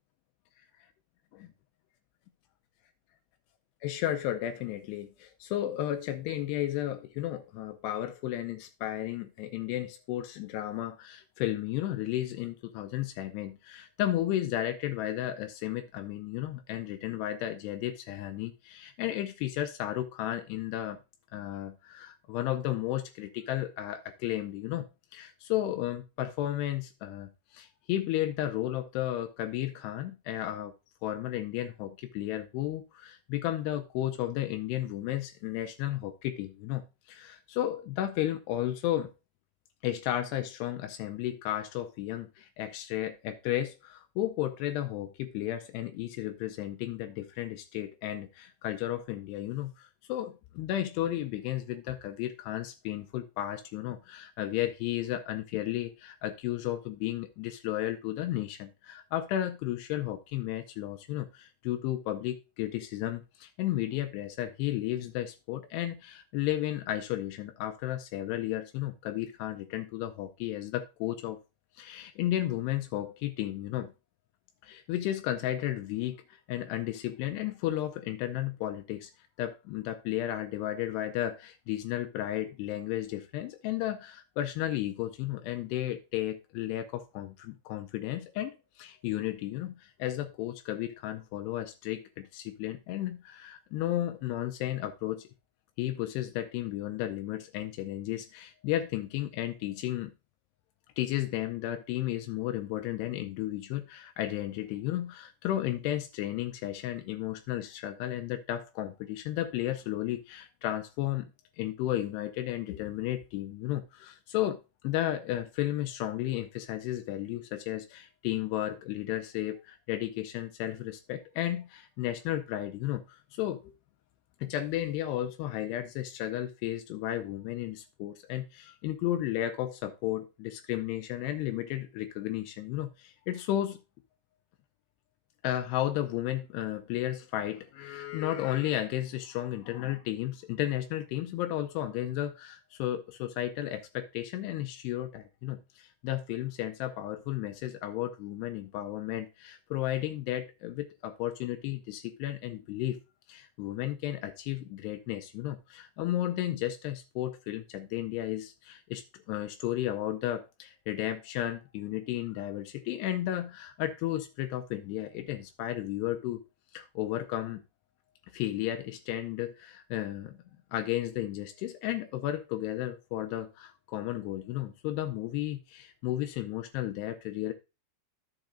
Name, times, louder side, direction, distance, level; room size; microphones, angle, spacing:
voice 1, 3.8-21.0 21.3-30.7 31.0-39.1 39.8-71.4 71.8-73.9 74.6-79.1 79.4-95.3 95.8-100.1 101.0-111.3 111.6-123.0 123.3-123.7 124.4-133.8 135.4-153.0 153.3-166.4 166.7-167.6 168.3-170.4 170.7-177.5, left 13 dB, 90° left, 2.4 m, -33 dB
12.0 x 6.9 x 2.6 m
omnidirectional pair, 5.5 m